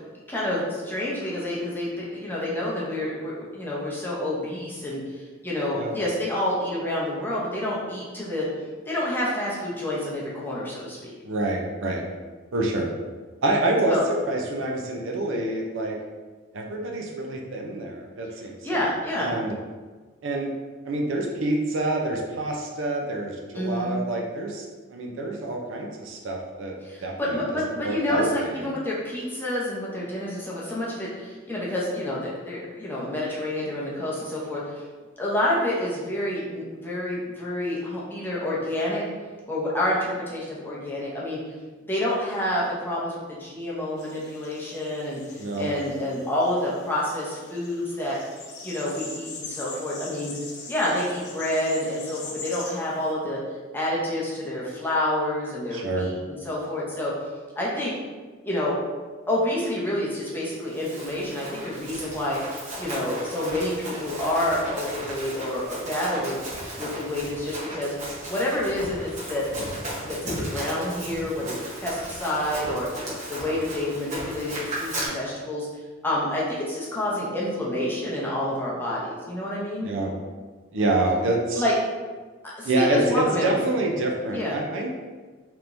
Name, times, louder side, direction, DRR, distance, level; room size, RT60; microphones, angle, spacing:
voice 1, 0.3-8.5 8.9-11.1 13.9-14.0 18.6-19.3 23.5-23.9 26.8-34.8 35.2-39.0 39.5-41.4 41.9-45.2 45.6-48.2 48.6-50.3 50.7-53.4 53.7-57.1 57.6-57.9 58.4-58.8 59.3-62.4 62.8-66.4 66.8-67.9 68.2-69.6 70.1-75.7 76.0-79.9 81.6-81.7 82.6-83.6 84.3-84.6, left 1 dB, 10° left, -6 dB, 0.7 m, -28 dB
voice 2, 11.2-12.1 12.5-12.9 13.4-14.0 14.3-16.0 16.5-18.8 19.2-19.5 20.2-20.5 20.8-26.8 27.0-27.4 27.8-28.6 45.4-45.7 55.7-56.1 79.8-80.1 80.7-81.6 82.6-84.9, right 2 dB, 65° right, 0 dB, 0.5 m, -27 dB
sound 1, 44.0-53.1, left 3 dB, 55° left, 0.6 m, -42 dB
Run, 60.5-75.1, right 1 dB, 40° right, 1.0 m, -35 dB
3.3 x 3.0 x 2.5 m, 1.4 s
head